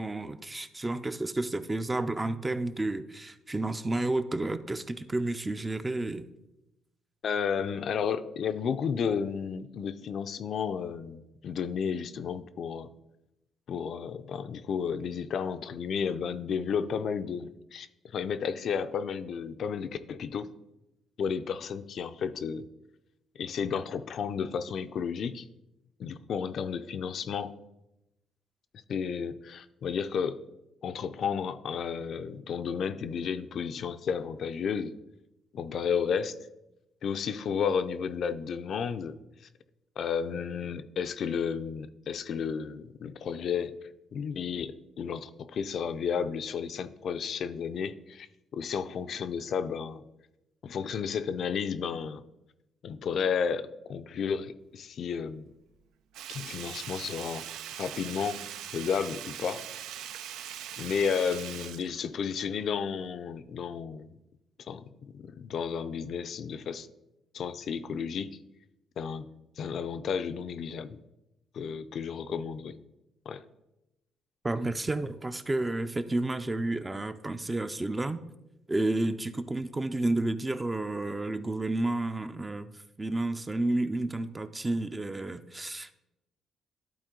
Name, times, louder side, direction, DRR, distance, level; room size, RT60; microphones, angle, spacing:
voice 1, 0.0-6.3 74.4-78.2 78.7-82.7 83.0-85.9, right 2 dB, 20° right, 10 dB, 0.5 m, -31 dB
voice 2, 7.2-12.9 13.7-17.9 18.1-20.5 21.2-22.6 23.4-25.4 26.0-27.5 28.9-30.4 30.8-34.9 35.5-36.4 37.0-39.2 40.0-43.8 44.1-48.3 48.5-50.0 50.6-52.2 52.8-55.5 56.3-57.4 57.8-58.4 58.7-59.6 60.8-64.1 64.7-66.9 67.3-68.4 69.0-69.3 69.6-71.0 71.5-72.8 73.3-73.4, left 6 dB, 65° left, 10 dB, 0.4 m, -32 dB
Sink (filling or washing), 56.1-62.7 63.0-63.1, right 10 dB, 90° right, 0.3 m, -41 dB
11.5 x 4.1 x 3.8 m, 0.93 s
cardioid pair, 90°, 0 cm